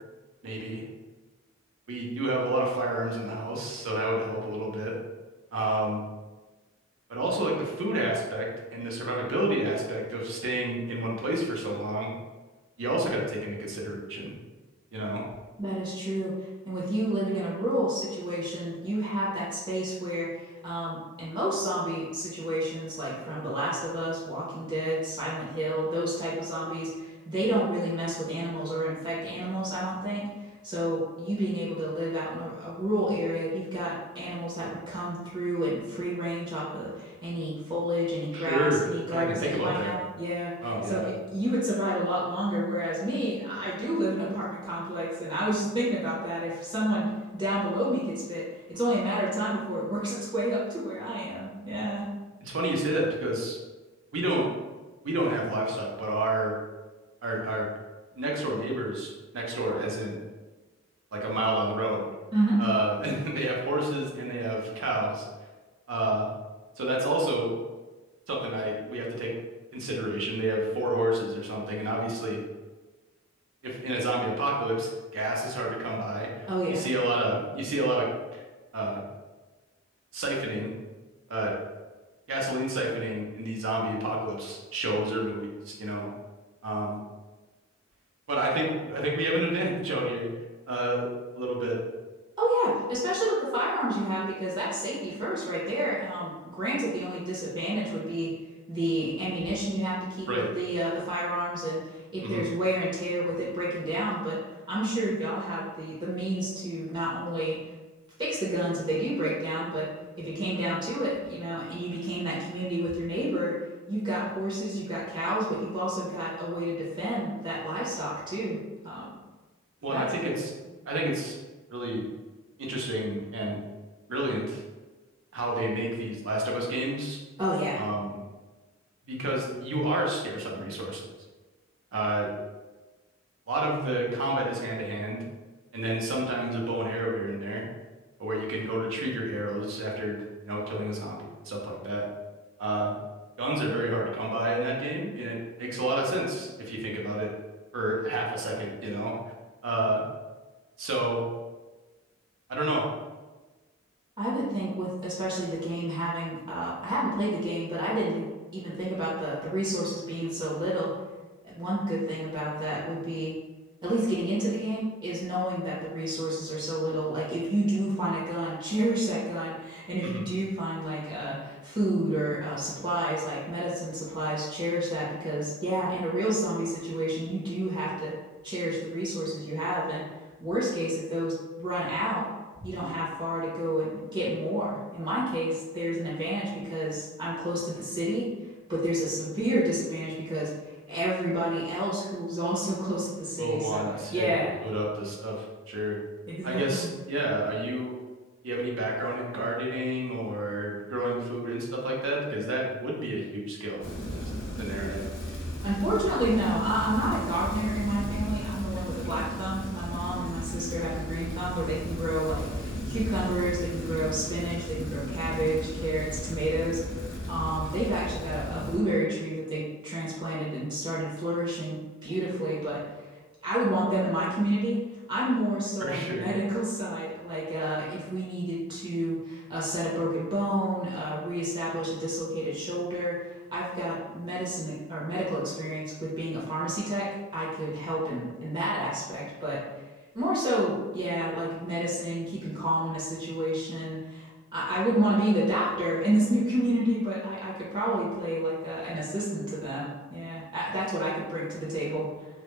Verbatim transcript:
maybe. We do have a lot of firearms in the house, so that would help a little bit. Um, but also like the food aspect and the survivability aspect of staying in one place for so long, you also gotta take into consideration, you know? That is true. And with you living in a rural situation, you have that space where, um, in most zombie situations, like from The Last of Us, Walking Dead, Silent Hill, those type of zombies, they don't really mess with animals or infect animals, I don't think. So you being able to live out in a, a rural area, you've got animals that would come through and free range off of any foliage, any grass, Sure, any I didn't gardens that think you about might that. have. Yeah. Oh, So yeah. you would survive a lot longer. Whereas me, I do live in an apartment complex, and I was just thinking about that. If someone down below me gets bit, it's only a matter of time before it works its way up to where I am. Yeah. It's funny you say that because we don't we don't have livestock, but our our our next door neighbors, next door as in like a mile down the road, Hmm. uh, they have horses and they have cows. Uh, so that's also something I we have to take consideration. They have four horses or something, and obviously, if in a zombie apocalypse, gas is hard to come by. Oh You yeah. see a lot of you see a lot of uh, siphoning, uh, gasoline siphoning in these zombie apocalypse shows or movies, you know. Um, but I think I think we have an advantage out here uh, a little bit. Oh yeah, especially with the firearms you have, because that's safety first right there. Um, granted, the only disadvantage would be the ammunition you have to keep with Right. the uh, the firearms, and if there's hmm wear and tear with it breaking down. But I'm sure y'all have the the means to not only fix the guns if they do break down, but if it came down to it, you know, and you became that community with your neighbor, you've got horses, you've got cows, but you've also got a way to defend that livestock too. Um, Well, I that's think it's I think it's really interesting and brilliant how they make these Last of Us games, oh yeah. um, because you are scarce on resources. Uh, a lot of the combat is hand to hand, and then sometimes a bow and arrow here and there, where you can go retrieve your arrows after you know killing a zombie and stuff like that. Uh, Guns are very hard to come by in that game, and it makes a lot of sense if you think about it for half a second, you know. Uh, so I don't know. I would think with especially the game having, uh, I haven't played the game, but I didn't even think about the the resources being so little. One good thing about that would be, at least getting into the game, is knowing that the resources are so little. Like if you do find a gun, cherish that gun. And if you Mhm. do find like uh, food or uh, supplies, like medicine supplies, cherish that, because yeah, in a real zombie situation, you do have to cherish the resources you have. And worst case, if those run out, you don't have far to go and get more. In my case, there's an advantage because I'm close to the city, but there's a severe disadvantage because everybody else who's also close to the city. Will So want to yeah, load up this stuff. Sure. I guess, exactly. yeah. Are you, do you have any background in gardening or growing food and stuff like that? Because that would be a huge skill in this scenario. Unfortunately, no. I, I'm not a gardener in my family. I'm the one with the black thumb. My mom and my sister have a green thumb where they can grow like cucumbers, they can grow spinach, they can grow cabbage, carrots, tomatoes. Um, they've actually got a, a blueberry tree that they transplanted and started flourishing beautifully. But I would want them in my community. I'm more so For on the sure. medical side. Like uh, if we needed to uh, set a broken bone, uh, reestablish a dislocated shoulder, I've got medicine or medical experience with being a pharmacy tech. I could help in, in that aspect, but more so, yeah, like medicine, keeping calm in a situation. I, I wouldn't want to be the doctor in this new community, but I, I could probably play like a, an assistant to them. Yeah, a- that's what I could bring to the table.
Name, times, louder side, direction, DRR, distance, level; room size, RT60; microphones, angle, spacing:
voice 1, 0.4-0.8 1.9-4.9 5.5-6.0 7.1-12.1 12.8-14.3 14.9-15.2 38.3-38.8 39.1-39.9 40.6-41.1 52.4-53.6 54.1-54.5 55.0-56.5 57.2-57.7 58.2-60.2 61.1-62.0 62.6-65.3 65.9-66.3 66.8-67.5 68.3-69.3 69.7-72.4 73.6-78.4 78.7-79.0 80.1-80.7 81.3-81.6 82.3-86.1 86.6-87.0 88.3-90.3 90.7-91.1 91.3-91.8 100.3-100.5 102.2-102.4 119.8-120.5 120.9-121.4 121.7-122.1 122.6-123.6 124.1-124.6 125.3-127.2 127.8-128.2 129.1-131.1 131.9-132.3 133.5-135.2 135.7-137.7 138.2-140.2 140.4-142.1 142.6-143.0 143.4-147.3 147.7-149.1 149.6-150.0 150.8-151.2 152.5-152.9 170.0-170.2 193.4-194.3 194.6-196.0 196.4-197.9 198.4-203.9 204.1-204.2 204.6-205.0 225.8-226.2, right 1 dB, 80° right, -1 dB, 0.6 m, -30 dB
voice 2, 15.6-16.3 16.7-47.1 47.3-52.0 62.3-62.6 76.5-76.8 92.4-98.3 98.7-100.3 100.5-104.4 104.7-107.6 108.2-109.9 110.2-113.5 113.9-118.6 118.8-119.1 119.9-120.5 127.4-127.8 154.2-158.3 158.5-160.9 161.4-163.3 163.8-178.1 178.4-180.0 180.4-182.3 182.6-194.5 196.3-196.9 205.6-216.8 217.3-223.1 223.4-224.8 225.1-237.1 237.3-239.6 240.1-252.3, right 1 dB, 25° right, -7 dB, 0.6 m, -30 dB
Rain, 203.8-218.8, equal, 70° left, 0.6 m, -35 dB
2.2 x 2.0 x 3.0 m, 1.2 s
head